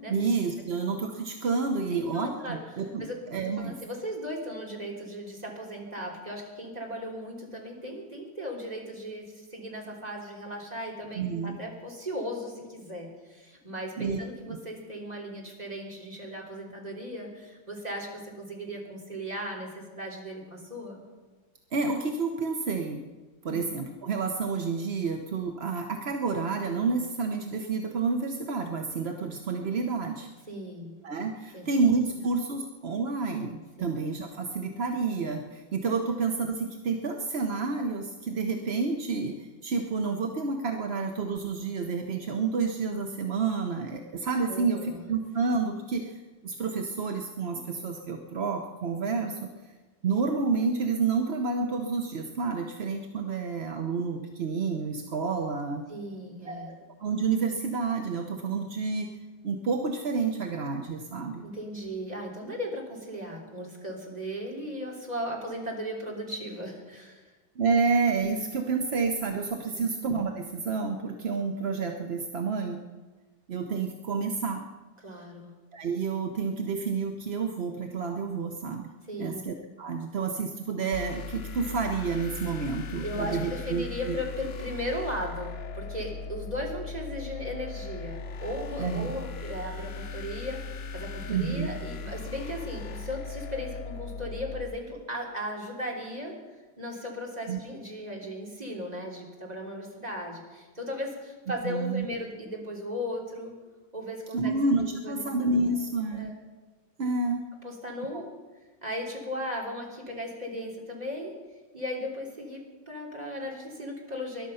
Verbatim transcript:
Isso, eu não tô criticando e Sim, não, ótimo, claro. Mas eu eu tô falando assim, vocês dois estão no direito de de se aposentar, porque eu acho que quem trabalhou muito também tem tem que ter o direito de seguir nessa fase de relaxar e também Sim. até ocioso se quiser. Mas pensando que Isso. vocês têm uma linha diferente de enxergar a aposentadoria, você acha que você conseguiria conciliar a necessidade dele com a sua? É, o que que eu pensei, por Hum. exemplo, com relação hoje em dia, tu a a carga horária não necessariamente definida pela universidade, mas sim da tua disponibilidade, Sim, né. sem Tem muitos dúvida. cursos online, Sim. também já facilitaria. Então eu tô pensando, assim, que tem tantos cenários que de repente, tipo, não vou ter uma carga horária todos os dias, de repente é um, dois dias da semana, eh, sabe, assim, eu fico Boa. pensando, porque os professores com as pessoas que eu troco, converso, normalmente eles não trabalham todos os dias. Claro, é diferente quando é aluno pequenininho, escola, Sim, é. eh, tô falando de universidade, né, eu tô falando de um pouco diferente a grade, sabe. Entendi. Ah, então daria pra conciliar com o descanso dele e a sua aposentadoria produtiva. É, é isso que eu pensei, sabe, eu só preciso tomar uma decisão, porque um projeto desse tamanho, eu tenho que começar. Claro. Aí eu tenho que definir o que eu vou, pra que lado eu vou, sabe. Sim. Essa que é a verdade. Então, assim, se tu puder, o que que tu faria nesse momento? Eu Pra de acho que preferiria repente para o primeiro lado, porque os dois vão te exigir energia, ou vo ou É. é a consultoria, faz a consultoria Uhum. e se bem que, assim, seu sua experiência com consultoria, por exemplo, a ajudaria no seu processo de de de ensino, né, de trabalhar na universidade. Então talvez fazer um Uhum. primeiro e depois o outro, ou ver se Ah, consegue eu não tinha pensado nisso, é. É. É. Apostar num, aí tipo: "Ah, vamos aqui pegar experiência também", e aí depois seguir pra pra área de ensino que pelo jeito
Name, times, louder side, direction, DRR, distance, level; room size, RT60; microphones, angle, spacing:
voice 1, 0.1-3.8 11.1-11.6 14.0-14.2 14.5-14.6 21.7-23.0 23.4-30.3 31.0-49.5 50.0-55.8 56.5-59.1 59.4-61.5 67.6-72.8 73.5-74.6 75.7-78.9 79.2-84.2 88.8-89.1 91.3-91.7 97.5-97.6 101.6-102.1 104.3-106.3 107.0-107.4 108.1-108.2, right 4 dB, 45° right, 4 dB, 0.9 m, -29 dB
voice 2, 1.9-2.6 3.0-3.2 3.4-21.0 23.4-23.7 30.5-30.9 31.5-31.6 33.8-33.9 44.5-45.1 55.9-56.7 61.4-67.3 69.7-69.9 75.0-75.5 79.1-79.4 83.0-96.4 96.8-103.5 103.9-104.5 104.8-105.3 106.1-106.3 107.0-107.1 107.6-108.3 108.8-111.3 111.7-114.5, equal, 20° right, -1 dB, 3.3 m, -37 dB
sound 1, 80.9-94.6, left 4 dB, 80° left, 0.5 m, -39 dB
21.0 x 11.5 x 5.6 m, 1.3 s
omnidirectional pair, 2.1 m